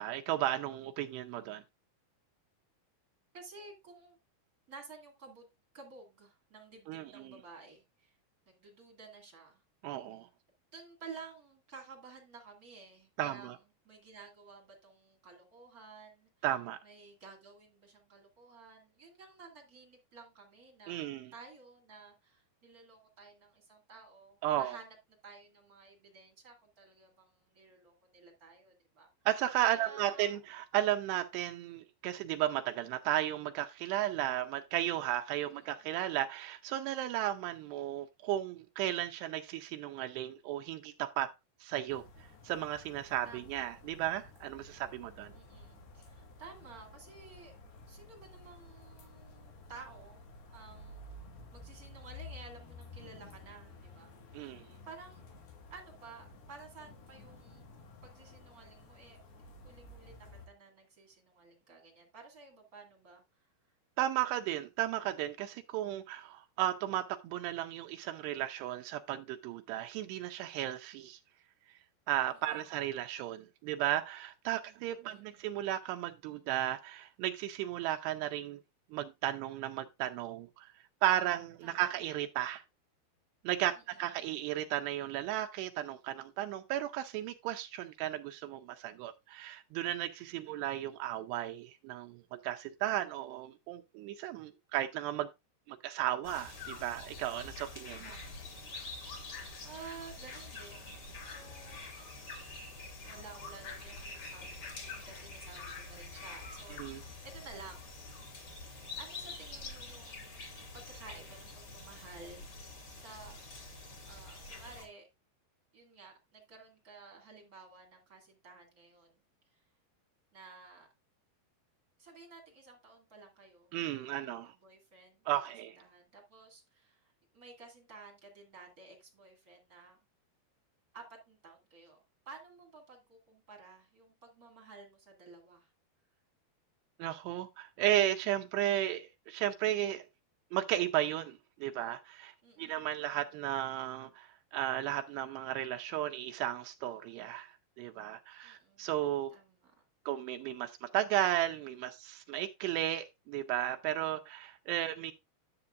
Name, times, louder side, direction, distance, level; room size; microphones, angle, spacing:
voice 1, 0.0-1.6 6.9-7.4 9.8-10.3 13.2-13.6 16.4-16.8 20.9-21.3 24.4-24.8 29.3-41.3 41.6-42.0 42.4-45.3 54.3-54.6 64.0-71.2 72.1-78.6 78.9-80.7 81.0-82.6 83.4-95.3 95.7-98.2 106.8-107.0 123.7-124.5 125.3-125.8 137.0-140.0 140.5-147.5 147.8-149.3 150.1-155.1, right 13 dB, 85° right, 2.7 m, -34 dB
voice 2, 3.3-4.2 4.7-5.5 5.7-8.1 8.5-9.6 10.7-13.6 13.8-16.3 16.8-24.9 25.2-29.1 29.7-30.4 35.3-35.8 43.2-43.7 44.8-47.5 47.9-50.2 50.5-51.0 51.5-54.1 54.8-55.2 55.7-57.7 58.0-63.2 72.3-72.6 74.6-75.5 81.6-82.0 83.7-84.1 90.3-90.8 98.0-98.4 99.3-101.8 103.0-107.9 109.0-113.4 114.0-115.1 115.7-119.2 120.3-120.9 122.0-125.3 125.8-130.0 130.9-135.7 142.4-143.2 148.4-148.9 149.3-149.7 154.7-155.1, right 4 dB, 35° right, 1.5 m, -53 dB
sound 1, 41.9-60.5, left 2 dB, 70° left, 3.5 m, -53 dB
sound 2, 96.2-114.9, left 3 dB, 35° left, 2.9 m, -46 dB
11.0 x 7.6 x 2.4 m
omnidirectional pair, 4.9 m